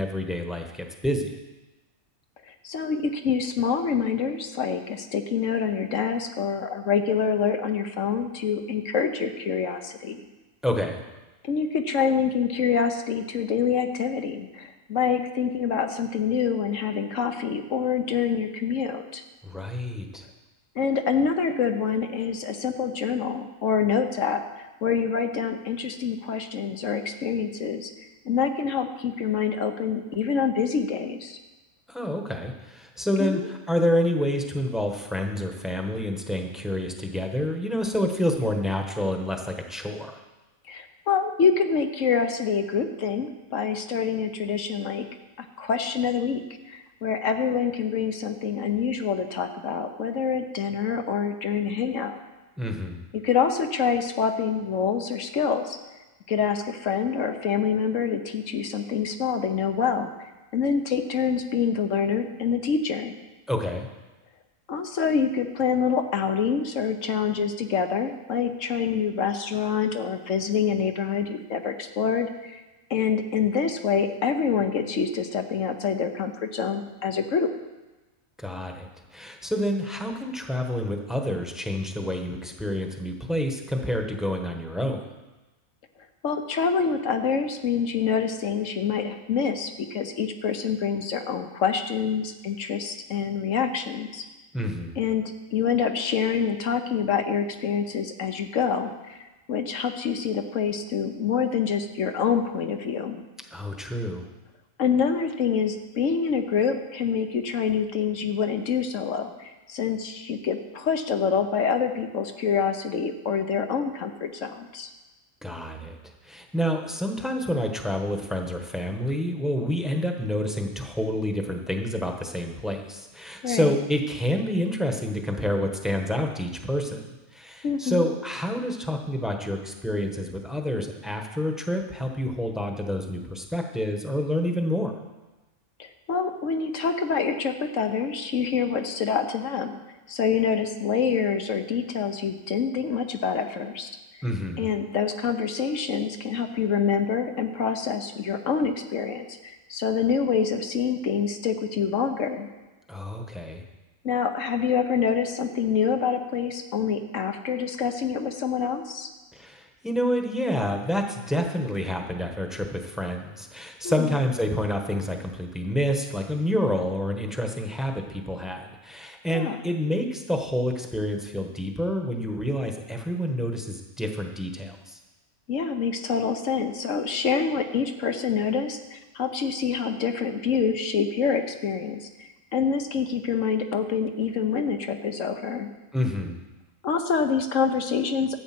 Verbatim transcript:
everyday life gets busy. So you can use small reminders like a sticky note on your desk or a regular alert on your phone to encourage your curiosity. Okay. And you could try linking curiosity to a daily activity, like thinking about something new when having coffee or during your commute. Right. And another good one is a simple journal or notes app where you write down interesting questions or experiences, and that can help keep your mind open even on busy days. Oh, okay. So then, are there any ways to involve friends or family in staying curious together, you know, so it feels more natural and less like a chore? Well, you could make curiosity a group thing by starting a tradition like a question of the week, where everyone can bring something unusual to talk about, whether at dinner or during a hangout. Mm-hmm. You could also try swapping roles or skills. You could ask a friend or a family member to teach you something small they know well, and then take turns being the learner and the teacher. Okay. Also, you could plan little outings or challenges together, like trying a new restaurant or visiting a neighborhood you've never explored. And in this way, everyone gets used to stepping outside their comfort zone as a group. Got it. So then, how can traveling with others change the way you experience a new place compared to going on your own? Well, traveling with others means you notice things you might have missed because each person brings their own questions, interests, and reactions. Hmm. And you end up sharing and talking about your experiences as you go, which helps you see the place through more than just your own point of view. Oh, true. Another thing is being in a group can make you try new things you wouldn't do solo, since you get pushed a little by other people's curiosity or their own comfort zones. Got it. Now, sometimes when I travel with friends or family, well, we end up noticing totally different things about the same place. So Right. it can be interesting to compare what stands out to each person. Mhm. So, how does talking about your experiences with others after a trip help you hold on to those new perspectives or learn even more? Well, when you talk about your trip with others, you hear what stood out to them. So you notice layers or details you didn't think much about at first. Hmm. And those conversations can help you remember and process your own experience. So the new ways of seeing things stick with you longer. Okay. Now, have you ever noticed something new about a place only after discussing it with someone else? You know what? Yeah, that's definitely happened after a trip with friends. Hmm. Sometimes they point out things I completely missed, like a mural or an interesting habit people had. And Yeah. it makes the whole experience feel deeper when you realize everyone notices different details. Yeah, it makes total sense. So sharing what each person noticed helps you see how different views shape your experience. And this can keep your mind open even when the trip is over. Hmm. Also, these conversations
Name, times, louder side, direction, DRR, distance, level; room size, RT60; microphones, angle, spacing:
voice 1, 0.0-1.4 10.6-11.0 19.4-20.3 31.9-40.2 52.6-53.0 63.5-63.9 78.4-85.1 94.5-95.0 103.5-104.3 115.4-116.0 116.2-134.9 144.2-144.7 152.9-153.6 159.3-175.0 185.9-186.4, left 1 dB, ahead, 3 dB, 1.0 m, -28 dB
voice 2, 2.6-10.2 11.4-19.2 20.7-27.9 28.2-31.4 33.2-33.4 40.7-45.1 45.4-46.4 46.7-52.2 53.1-55.8 56.3-63.1 64.7-72.6 72.9-77.5 86.2-94.2 95.0-99.2 99.5-103.2 104.8-114.9 123.4-123.8 127.6-128.1 135.8-139.8 140.1-143.9 144.6-152.5 154.0-159.1 163.8-164.1 169.3-169.6 175.5-182.1 182.5-185.7 186.8-188.4, left 6 dB, 65° left, 7 dB, 1.2 m, -26 dB
12.5 x 8.4 x 6.0 m, 1.1 s
omnidirectional pair, 1.4 m